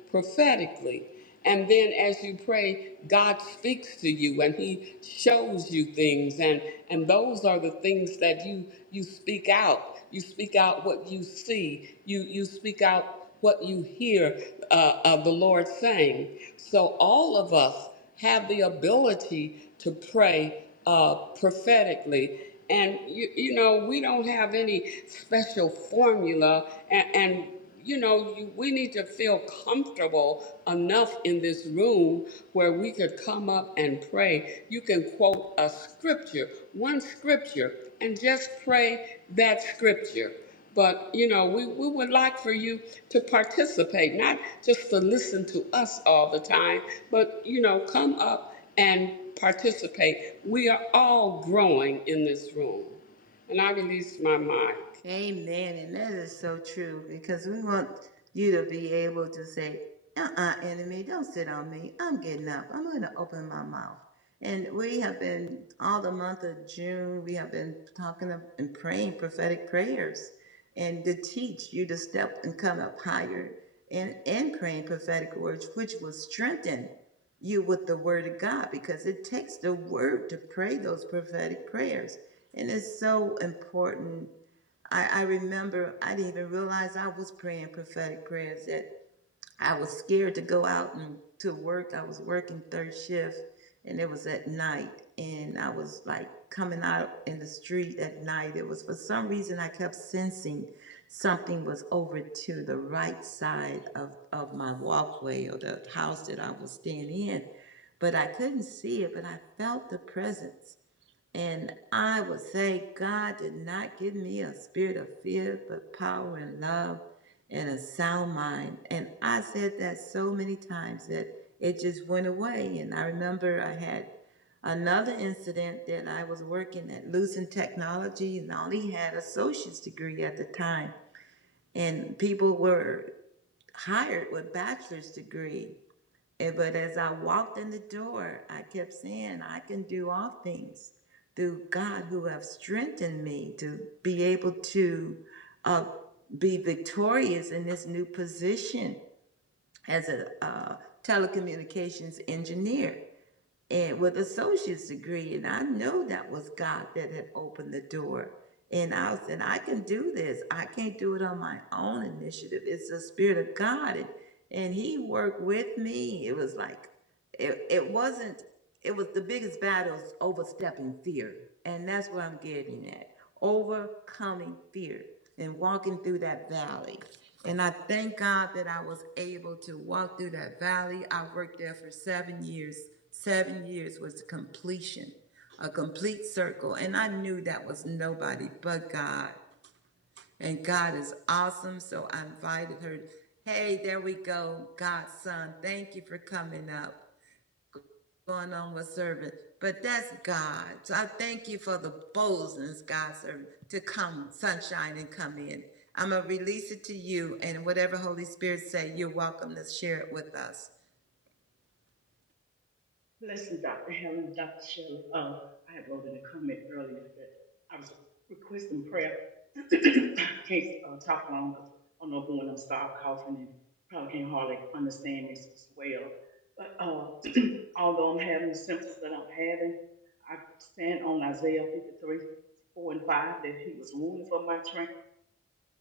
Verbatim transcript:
prophetically. And then as you pray, God speaks to you and he shows you things. And, and those are the things that you, you speak out. You speak out what you see. You, you speak out what you hear uh, of the Lord saying. So all of us have the ability to pray uh, prophetically. And, you, you know, we don't have any special formula. And, and you know, you, we need to feel comfortable enough in this room where we could come up and pray. You can quote a scripture, one scripture, and just pray that scripture. But, you know, we, we would like for you to participate, not just to listen to us all the time, but, you know, come up and participate. We are all growing in this room. And I release my mic. Amen. And that is so true, because we want you to be able to say, uh-uh, enemy, don't sit on me. I'm getting up. I'm going to open my mouth. And we have been, all the month of June, we have been talking and praying prophetic prayers and to teach you to step and come up higher and, and praying prophetic words, which will strengthen you with the word of God, because it takes the word to pray those prophetic prayers. And it's so important. I, I remember I didn't even realize I was praying prophetic prayers, that I was scared to go out and to work. I was working third shift, and it was at night. And I was like coming out in the street at night. It was, for some reason, I kept sensing something was over to the right side of, of my walkway or the house that I was staying in. But I couldn't see it, but I felt the presence. And I would say, God did not give me a spirit of fear, but power and love and a sound mind. And I said that so many times that it just went away. And I remember I had another incident that I was working at Lucent Technology, and I only had an associate's degree at the time. And people were hired with bachelor's degree. But as I walked in the door, I kept saying, I can do all things through God who have strengthened me to be able to uh, be victorious in this new position as a uh, telecommunications engineer and with associate's degree. And I know that was God that had opened the door. And I said, I can do this. I can't do it on my own initiative. It's the Spirit of God. And, and he worked with me. It was like, it, it wasn't, it was the biggest battle is overstepping fear. And that's what I'm getting at. Overcoming fear and walking through that valley. And I thank God that I was able to walk through that valley. I worked there for seven years. Seven years was the completion, a complete circle. And I knew that was nobody but God. And God is awesome. So I invited her. Hey, there we go. God's son. Thank you for coming up. Going on with servant, but that's God. So I thank you for the boldness, God's servant, to come, sunshine, and come in. I'm going to release it to you, and whatever Holy Spirit say, you're welcome to share it with us. Listen, Doctor Helen, Doctor Shelley, uh, I had wrote in a comment earlier that I was requesting prayer. I can't uh, talk long because I don't know if I'm going to start coughing and probably can't hardly understand me as well. But uh, although I'm having the symptoms that I'm having, I stand on Isaiah fifty-three, four and five, that he was wounded for my transgressions,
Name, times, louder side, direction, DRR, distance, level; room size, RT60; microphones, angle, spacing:
voice 1, 0.1-1.0 1.4-6.6 6.9-8.6 8.9-9.8 10.1-11.8 12.1-13.0 13.4-17.8 18.2-19.5 19.8-20.5 20.8-27.5 27.8-30.4 30.7-36.5 36.7-37.7 38.0-40.3 40.7-48.4 48.8-52.9 53.5-54.8, left 3 dB, 50° left, 12 dB, 1.4 m, -25 dB
voice 2, 55.0-57.9 58.3-59.8 60.2-64.0 64.4-73.5 73.9-76.9 77.4-82.2 82.5-84.3 84.9-88.8 89.6-93.4 93.8-94.9 95.2-110.5 111.3-117.0 117.5-121.3 121.6-124.0 124.6-131.2 131.7-133.1 133.7-135.7 136.4-140.7 141.4-145.9 146.3-149.0 149.8-150.8 151.0-153.0 153.7-158.3 158.7-164.1 164.5-166.8 167.4-168.4 168.8-171.3 171.6-173.0 173.4-175.0 175.4-177.0 177.4-182.8 183.2-185.1 185.6-189.3 190.2-193.0 193.5-196.9 197.7-197.8 198.3-199.3 199.6-205.6 205.9-210.7, right 3 dB, 70° right, 9 dB, 1.6 m, -32 dB
voice 3, 213.2-215.4 215.7-217.3 217.7-217.9 218.3-219.2 219.6-221.6 222.0-223.5 223.9-225.4 225.8-226.1 226.6-229.7 230.2-230.5 230.8-232.2 232.8-234.9, right 1 dB, 45° right, 1 dB, 3.8 m, -32 dB
26.0 x 16.0 x 6.3 m, 0.71 s
head